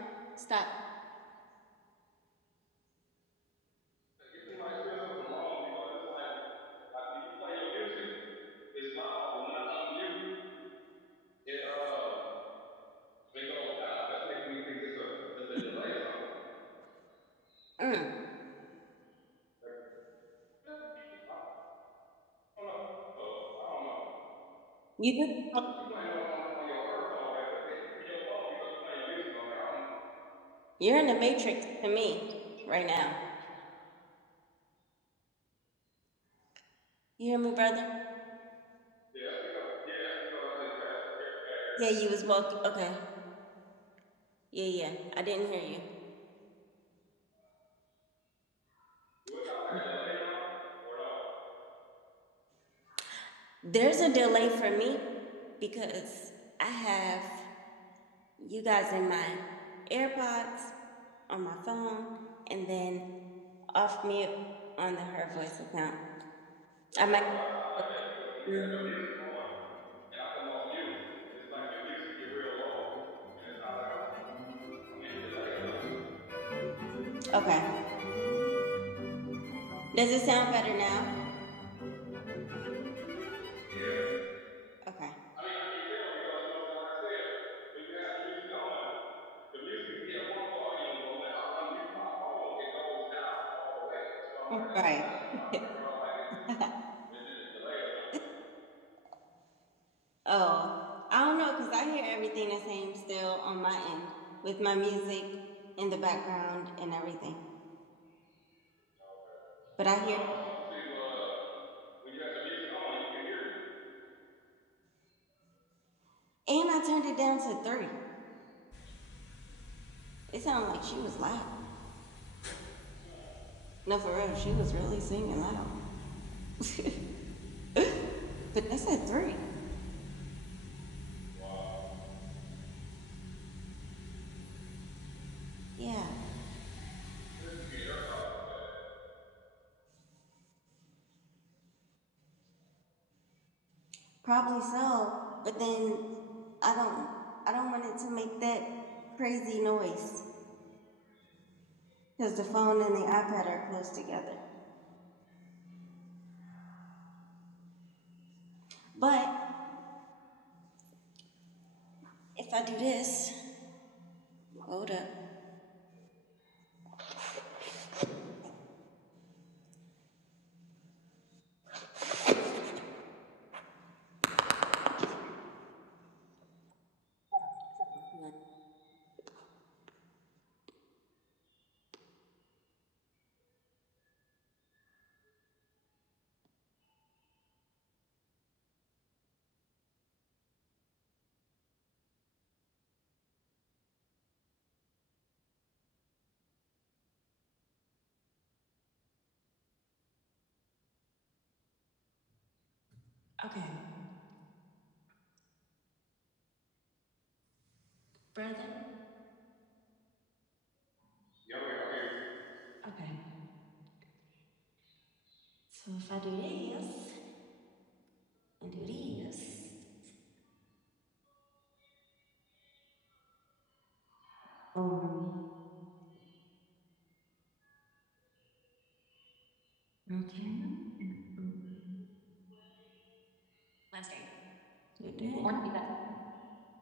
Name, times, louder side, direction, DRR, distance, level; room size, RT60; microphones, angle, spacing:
voice 1, 4.2-6.4 6.7-8.0 8.7-10.2 11.5-12.2 13.3-16.1 17.5-17.7 19.6-19.7 20.6-21.4 22.6-22.8 23.1-23.9 25.9-29.8 33.6-33.7 39.1-41.8 47.4-47.5 48.7-48.8 49.3-50.4 50.8-51.1 52.8-53.0 66.9-69.5 70.1-70.9 71.3-72.8 73.3-74.2 74.4-74.5 74.9-75.7 83.7-84.0 85.3-87.3 87.7-88.8 89.3-94.8 95.4-96.4 97.1-98.0 109.0-109.4 110.0-111.5 112.0-113.5 122.2-122.4 122.9-123.4 128.4-128.5 130.7-130.8 131.3-131.7 136.8-136.9 137.3-138.7 151.9-152.0 155.7-155.9 156.4-157.0 166.0-166.1 211.5-212.1 215.3-215.4 222.6-222.7 224.2-224.7 227.6-227.7 229.1-229.3 232.5-233.0, equal, 50° left, -11 dB, 3.3 m, -39 dB
voice 2, 17.8-18.1 25.0-25.7 30.8-32.2 32.7-33.2 33.5-33.6 37.2-37.9 41.8-43.0 44.5-45.9 49.4-49.8 53.0-53.3 53.6-55.0 55.6-56.2 56.6-57.5 58.4-59.4 59.9-60.5 61.3-62.1 62.5-63.1 63.7-64.3 64.8-65.9 66.9-67.2 68.4-69.0 77.2-77.7 79.9-81.1 84.8-85.2 94.5-95.0 95.5-95.6 96.5-96.7 100.3-100.7 101.1-104.1 104.4-105.2 105.8-107.4 109.8-110.2 116.5-117.9 120.3-121.5 123.9-125.7 126.6-127.0 127.8-128.2 128.5-129.4 135.8-136.2 144.2-145.2 145.4-146.0 146.6-147.1 147.5-148.7 149.2-150.1 151.5-151.6 152.2-155.0 155.3-160.0 160.5-165.6 165.9-166.1 166.7-168.9 169.1-169.8 170.5-170.7 171.3-171.4 171.7-173.0 173.5-174.0 174.2-175.4 176.0-176.1 177.3-178.3 179.3-179.5, right 3 dB, 35° right, 6 dB, 0.7 m, -33 dB
sound 1, 69.5-70.3 70.7-84.2, equal, 10° left, 0.5 m, -40 dB
sound 2, 118.7-138.2, left 1 dB, 80° left, 1.0 m, -44 dB
voice 3, 203.4-203.7 208.3-208.7 212.8-213.1 215.7-217.2 218.6-219.6 224.7-225.1 230.1-230.7 231.0-231.6 233.9-234.2 235.0-235.8, right 1 dB, 65° right, -2 dB, 1.9 m, -39 dB
11.0 x 9.3 x 6.8 m, 2.4 s
head